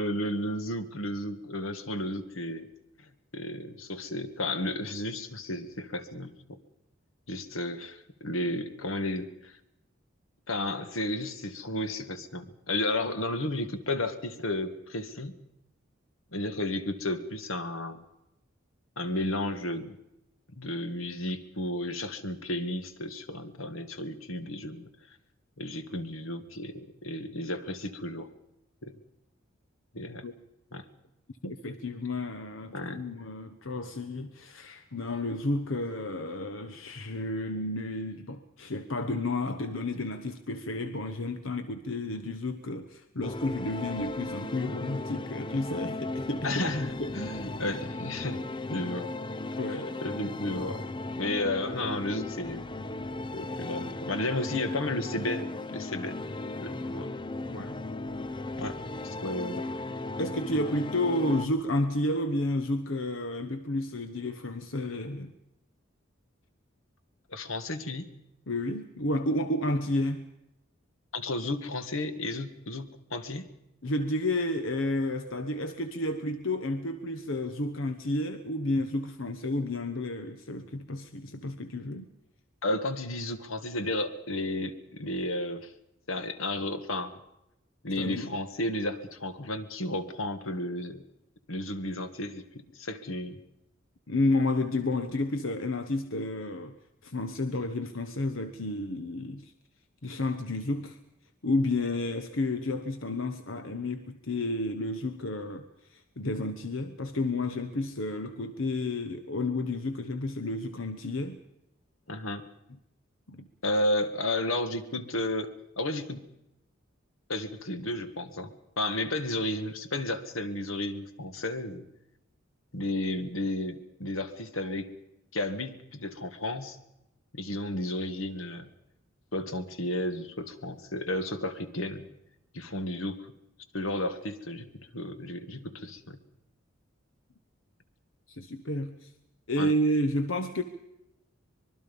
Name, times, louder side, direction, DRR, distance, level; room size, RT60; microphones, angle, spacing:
voice 1, 0.0-2.7 3.0-6.6 7.3-9.5 10.5-15.3 16.3-18.0 19.0-20.0 20.6-24.8 25.6-28.3 28.8-28.9 29.9-30.2 30.7-30.9 32.7-33.0 46.4-48.4 48.7-49.1 50.0-50.9 51.2-52.7 53.3-56.2 56.6-57.1 58.6-58.8 59.0-59.6 67.3-68.1 71.1-73.5 82.6-85.7 86.1-87.2 87.8-91.0 91.5-93.4 112.1-112.4 113.6-115.5 115.8-116.2 117.3-121.8 122.7-124.9 125.3-126.8 127.3-128.7 129.3-132.0 132.5-133.3 133.7-134.7 134.9-136.2 139.6-139.7, left 1 dB, 90° left, 10 dB, 2.0 m, -33 dB
voice 2, 31.4-46.5 47.0-47.1 47.5-47.6 49.6-49.9 57.5-57.8 59.2-59.4 60.2-65.3 68.5-70.3 73.8-82.1 88.0-88.4 94.1-96.8 97.0-99.5 100.0-101.0 101.4-111.4 113.3-113.5 138.3-139.1 139.5-140.6, left 1 dB, 70° left, 9 dB, 1.2 m, -31 dB
sound 1, 43.2-61.5, left 2 dB, 25° left, 0.7 m, -36 dB
25.0 x 22.0 x 5.5 m, 0.87 s
head